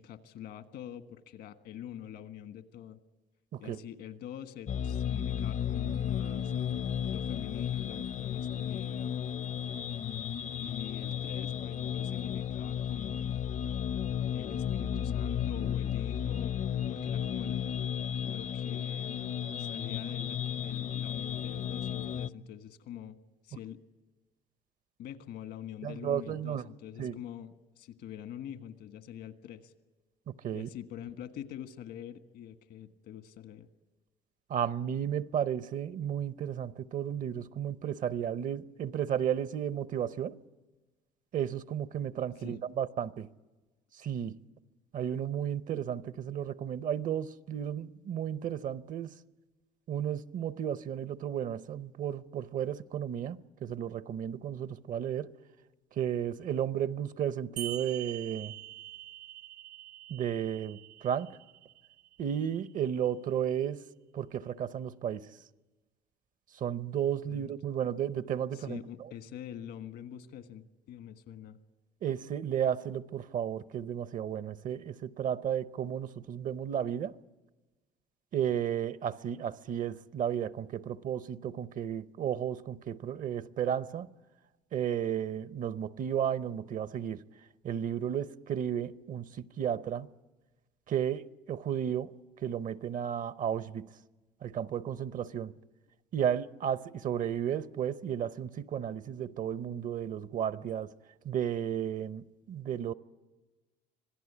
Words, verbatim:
encapsulaba todo porque era el uno, la unión de todo. Okay. Y así el dos se significaba como más lo femenino, la mujer masculina. Y el tres, por ejemplo, significaba como el Espíritu Santo o el Hijo, porque era como el, lo que salía de la, de la unión del dos y el tres. Entonces es como si él ve como la unión del uno y el dos. Entonces sí. Es como si tuvieran un hijo, entonces ya sería el tres. Okay. Si por ejemplo a ti te gusta leer, ¿y de qué te gusta leer? A mí me parece muy interesante todos los libros como empresariales, empresariales y de motivación. Esos como que me tranquilizan sí. bastante. Sí, hay uno muy interesante que se lo recomiendo. Hay dos libros muy interesantes. Uno es motivación y el otro, bueno, es por, por fuera es economía, que se los recomiendo cuando se los pueda leer, que es El hombre en busca de sentido de... de Frank, y el otro es ¿Por qué fracasan los países? Son dos libros muy buenos de, de temas diferentes. Sí, ¿no? Ese del hombre en busca de sentido me suena. Ese, léaselo por favor, que es demasiado bueno. Ese, ese trata de cómo nosotros vemos la vida. Eh, así, así es la vida, con qué propósito, con qué ojos, con qué eh, esperanza eh, nos motiva y nos motiva a seguir. El libro lo escribe un psiquiatra que, judío que lo meten a, a Auschwitz, al campo de concentración, y él hace, y sobrevive después, y él hace un psicoanálisis de todo el mundo, de los guardias, de, de los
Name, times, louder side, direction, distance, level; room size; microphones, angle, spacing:
voice 1, 0.0-3.0 3.6-6.5 7.1-9.3 10.6-13.4 14.3-16.5 16.9-17.6 18.2-19.2 19.6-23.2 23.4-23.8 25.0-29.7 30.5-33.7 42.4-42.6 67.3-67.5 68.5-71.6, left 10 dB, 75° left, 1.5 m, -45 dB
sound 1, 4.7-22.3, left 9 dB, 45° left, 0.6 m, -34 dB
voice 2, 25.8-26.7 27.0-27.2 30.3-30.7 34.5-40.4 41.3-43.3 44.0-44.4 44.9-49.1 49.9-55.3 56.0-58.5 60.1-61.4 62.2-63.8 64.1-65.3 66.5-68.8 72.0-77.2 78.3-84.1 84.7-87.2 87.6-90.1 90.9-92.1 92.4-93.9 94.4-95.5 96.1-100.9 101.2-102.9, right 9 dB, 50° right, 0.7 m, -33 dB
sound 2, 57.6-62.6, right 14 dB, 75° right, 2.1 m, -45 dB
26.0 x 17.5 x 8.3 m
cardioid pair, 110°, 17 cm